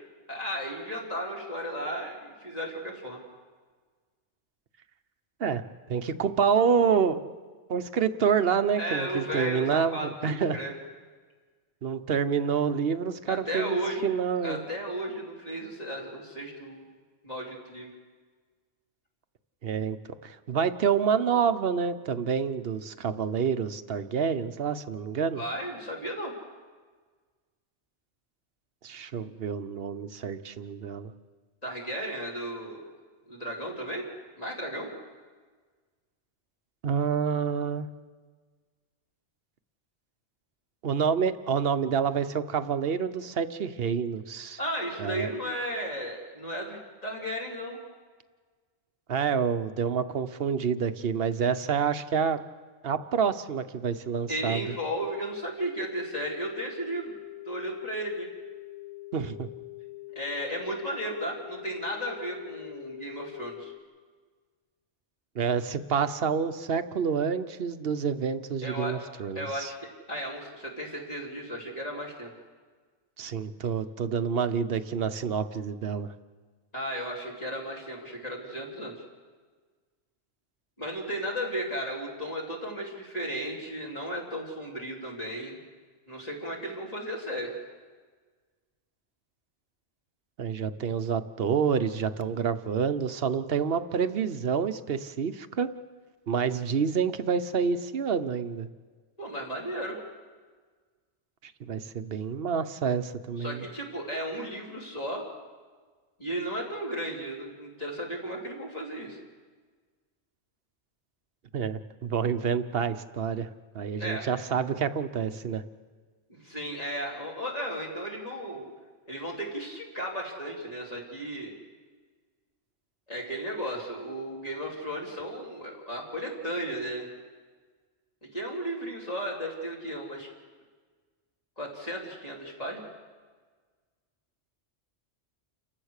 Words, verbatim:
Aí inventaram a história lá e fizeram de qualquer forma. É, tem que culpar o, o escritor lá, né? Que não É, o quis velho terminar. safado que não escreve. Não terminou o livro, os caras Até fez esse hoje, final aí. até hoje não fez o, se- o sexto maldito livro. É, então. Vai ter uma nova, né? Também dos Cavaleiros Targaryens lá, se eu não me engano. Vai, não sabia não. Deixa eu ver o nome certinho dela. Targaryen é do, do dragão também? Mais dragão? Ah, o nome, o nome dela vai ser o Cavaleiro dos Sete Reinos. Ah, isso daí É, não é. Não é do Targaryen, não. é, eu dei uma confundida aqui, mas essa acho que é a, a próxima que vai ser Ele lançada. envolve. Eu não sabia que ia ter série. Eu tenho esse livro. Tô olhando pra ele aqui. É, é muito maneiro, tá? Não tem nada a ver com Game of Thrones. É, se passa um século antes dos eventos de Eu, Game a- of eu acho Thrones. que. Ah, é um. Você tem certeza disso? Eu achei que era mais tempo. Sim, tô, tô dando uma lida aqui na sinopse dela. Ah, eu achei que era mais tempo. Achei que era duzentos anos. Mas não tem nada a ver, cara. O tom é totalmente diferente. Não é tão sombrio também. Não sei como é que eles vão fazer a série. Aí já tem os atores, já estão gravando, só não tem uma previsão específica, mas dizem que vai sair esse ano ainda. Pô, mas maneiro. Acho que vai ser bem massa essa Só também. que, tipo, é um livro só e ele não é tão grande. Eu não não quero saber como é que eles vão fazer isso. É, vão inventar a história. Aí a gente É, já sabe o que acontece, né? sim, é. Ou, ou não, então eles vão. Eles vão ter que esticar bastante, né? Só que é aquele negócio. O Game of Thrones são uma coletânea, né? Aqui é um livrinho só, deve ter o quê? Umas quatrocentas, quinhentas páginas?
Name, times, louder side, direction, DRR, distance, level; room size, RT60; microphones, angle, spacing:
voice 1, 0.3-3.2 8.8-10.7 13.3-14.1 14.4-16.9 17.2-17.9 25.3-26.3 31.6-32.8 33.3-34.1 34.4-34.9 44.6-47.8 54.3-57.1 57.5-58.3 60.1-63.7 68.6-68.9 69.3-69.8 70.1-72.3 76.7-79.0 80.8-85.6 86.1-87.5 99.2-100.0 103.4-105.2 106.2-109.2 114.0-114.3 116.3-118.7 119.1-121.5 123.1-127.1 128.3-130.3 131.6-132.8, right 1 dB, 35° left, -3 dB, 4.0 m, -34 dB
voice 2, 5.9-7.2 7.7-10.6 11.8-14.6 19.6-20.0 20.2-25.4 28.8-31.1 36.8-37.9 40.8-44.6 45.0-45.3 49.1-52.4 52.8-54.6 59.1-59.5 65.3-69.7 73.2-76.1 90.4-95.7 96.3-98.7 101.4-103.7 111.5-113.5 113.7-115.6, right 6 dB, 60° right, 11 dB, 1.1 m, -28 dB
sound 1, 55.9-63.8, left 20 dB, 80° left, 3.1 m, -44 dB
29.5 x 15.0 x 6.6 m, 1.5 s
omnidirectional pair, 1.2 m